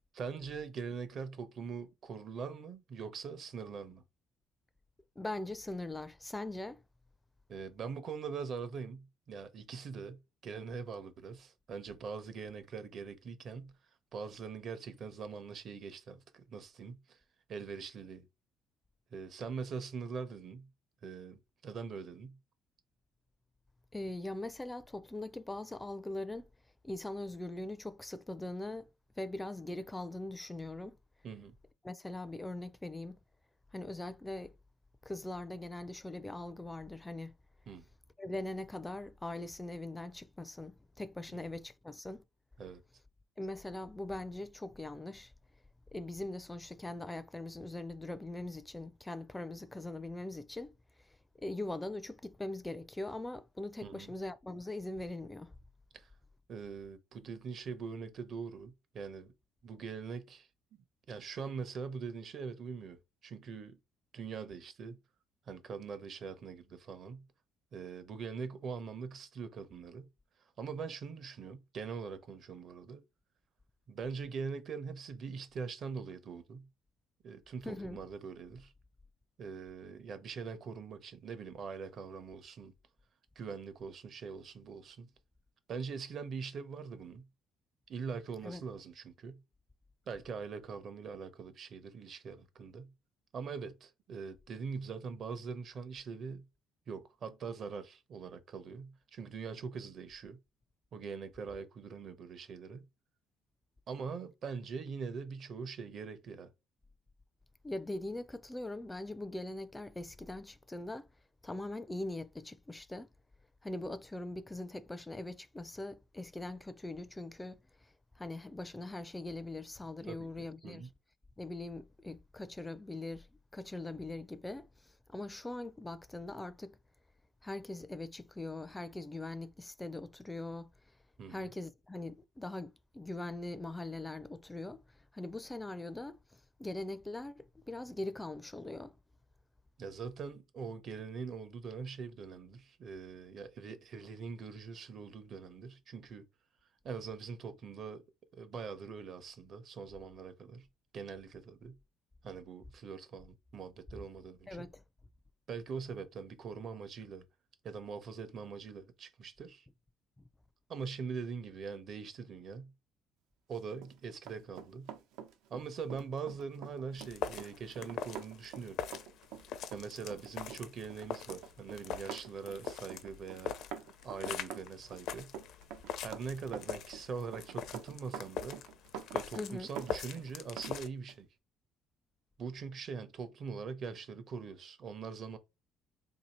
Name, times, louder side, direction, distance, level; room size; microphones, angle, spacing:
voice 1, 0.1-4.0 7.5-13.7 14.1-17.2 17.5-18.3 19.1-20.7 21.0-22.4 31.2-31.5 37.7-37.9 42.6-42.8 53.8-54.1 55.9-56.1 56.5-59.3 59.6-63.8 64.1-65.0 65.5-67.3 67.7-70.1 70.6-73.0 73.9-76.7 77.2-78.7 79.4-82.7 83.4-85.1 85.7-87.3 87.9-89.4 90.1-92.9 93.3-96.5 96.9-100.4 100.9-102.9 103.9-106.5 120.1-120.9 131.2-131.5 139.8-146.3 146.8-148.0 148.3-150.7 150.9-151.8 152.2-154.7 155.5-157.2 157.6-159.7 160.7-162.7 163.5-164.9 165.5-168.8 169.7-173.5 174.0-175.3 176.0-178.6 179.1-181.3 182.4-185.4, right 5 dB, 55° right, 0.8 m, -43 dB
voice 2, 5.2-6.8 23.9-26.5 26.8-28.9 29.2-31.0 31.8-33.2 33.7-34.5 35.0-37.3 38.2-42.2 43.4-45.3 45.9-55.5 77.6-78.0 88.4-88.6 107.6-111.1 111.4-113.1 113.6-120.8 121.4-123.3 123.5-126.8 127.4-130.7 131.3-138.9 154.5-154.8 179.4-179.7, left 2 dB, 15° left, 0.4 m, -41 dB
Run, 163.7-180.8 181.1-181.2, right 8 dB, 85° right, 0.6 m, -47 dB
sound 1, 167.0-180.9, left 8 dB, 70° left, 0.5 m, -43 dB
2.8 x 2.7 x 4.2 m
cardioid pair, 95°, 0 cm